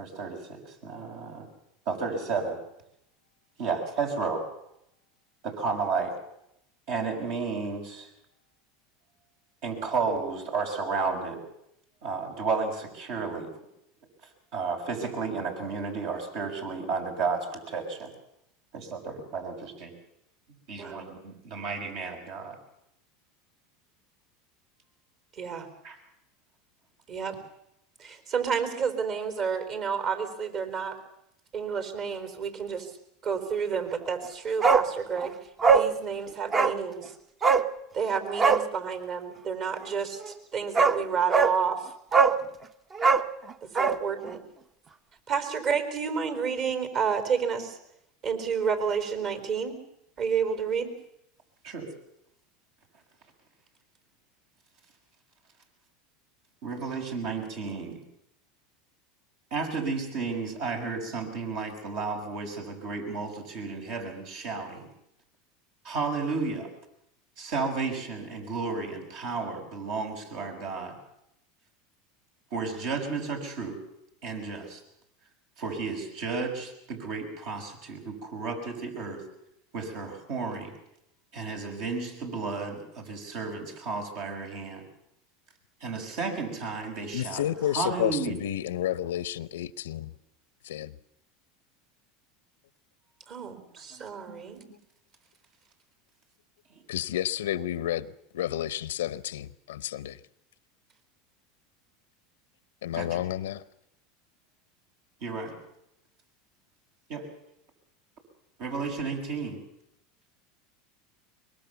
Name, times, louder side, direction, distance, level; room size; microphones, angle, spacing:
voice 1, 0.0-1.5 1.9-2.6 3.6-4.4 5.4-6.1 6.9-8.1 9.6-11.4 12.0-13.5 14.5-18.1 18.7-19.9 20.7-22.6 25.8-26.0 51.6-51.9 56.6-58.0 59.5-64.9 65.8-66.7 67.4-71.0 72.5-73.8 74.2-74.8 75.6-79.2 79.7-80.7 81.3-84.8 85.8-88.3 93.9-94.4 96.7-96.8 102.9-103.2 105.2-105.6 107.1-107.3 108.6-109.6, right 4 dB, 65° right, 6.0 m, -32 dB
voice 2, 25.4-25.7 27.1-27.3 28.0-31.0 31.5-32.9 33.2-35.3 35.7-37.1 37.9-41.9 43.7-44.4 45.3-47.8 48.2-49.8 50.2-50.9 93.3-94.6, right 6 dB, 50° right, 4.2 m, -30 dB
Bark, 34.6-34.9 35.2-35.3 35.6-35.9 36.5-36.8 37.4-37.7 38.3-38.6 40.2-40.3 40.7-41.0 41.3-41.6 42.1-42.4 42.9-44.0 44.3-44.4, right 5 dB, 30° right, 1.0 m, -21 dB
voice 3, 87.1-90.1 90.6-90.9 96.9-98.1 98.3-100.2 102.8-103.6, left 12 dB, 90° left, 0.8 m, -31 dB
23.5 x 21.5 x 7.1 m
supercardioid pair, 110°, 0 cm